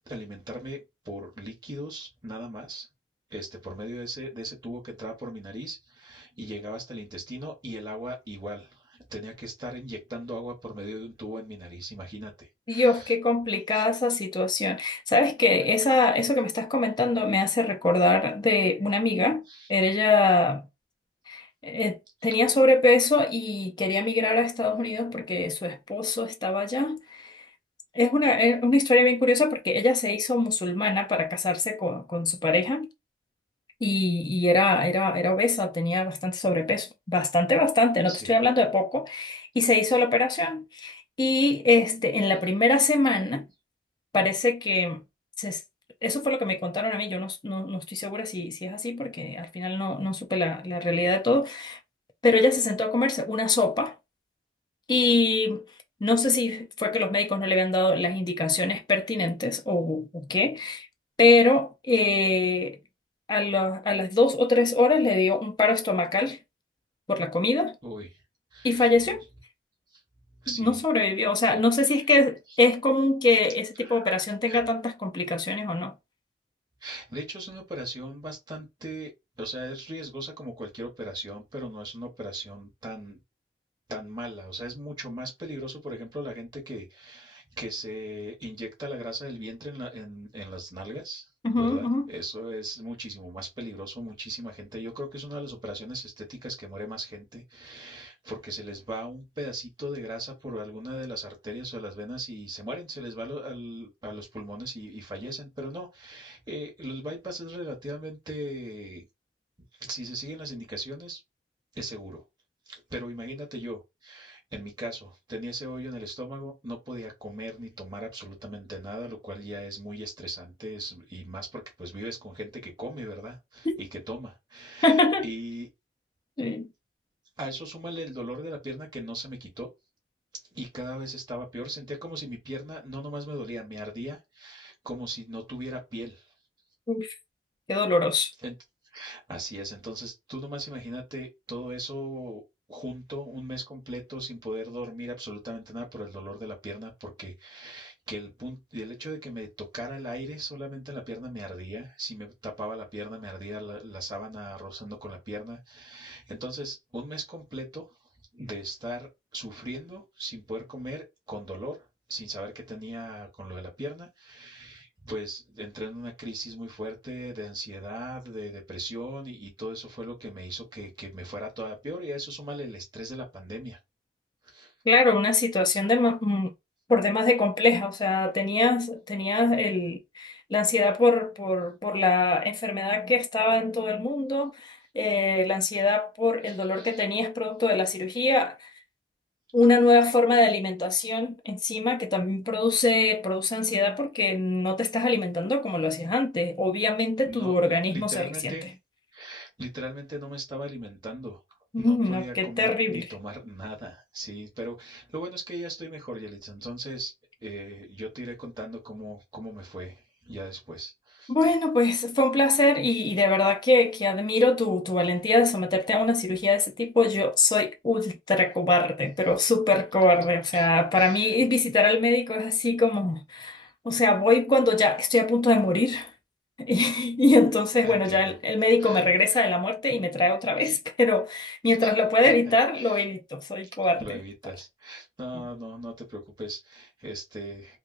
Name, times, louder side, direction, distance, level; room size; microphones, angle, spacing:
voice 1, 0.0-2.9 3.3-13.1 13.7-13.9 19.5-19.7 22.2-22.3 38.1-38.3 67.8-68.2 68.5-68.9 69.9-70.0 70.3-70.8 71.5-72.0 73.8-74.7 76.8-79.1 79.4-83.2 83.9-109.0 109.7-111.2 111.7-112.2 112.7-125.7 127.4-129.7 130.5-136.3 138.4-138.5 138.9-142.4 142.7-157.9 158.3-161.8 162.1-173.8 174.4-174.7 186.4-187.1 197.2-197.5 197.9-198.8 199.1-201.4 201.8-207.1 207.4-211.3 220.5-220.7 220.9-221.3 227.8-228.3 228.8-229.0 231.8-231.9 232.2-232.3 232.8-233.0 234.0-237.8, right 1 dB, 25° right, 0.8 m, -38 dB
voice 2, 12.7-19.4 19.7-20.6 21.3-22.0 22.2-27.4 27.9-32.9 33.8-43.5 44.1-45.0 45.4-45.6 46.0-51.8 52.2-53.9 54.9-55.6 56.0-60.9 61.2-62.8 63.3-66.4 67.1-67.8 68.6-69.2 70.6-75.9 91.4-92.1 123.7-123.8 124.8-125.2 126.4-126.7 136.9-137.1 137.7-138.3 174.9-176.5 176.9-188.7 189.5-198.5 201.7-203.1 211.3-226.1 226.6-234.0, left 3 dB, 25° left, 0.4 m, -23 dB
2.9 x 2.8 x 2.5 m
head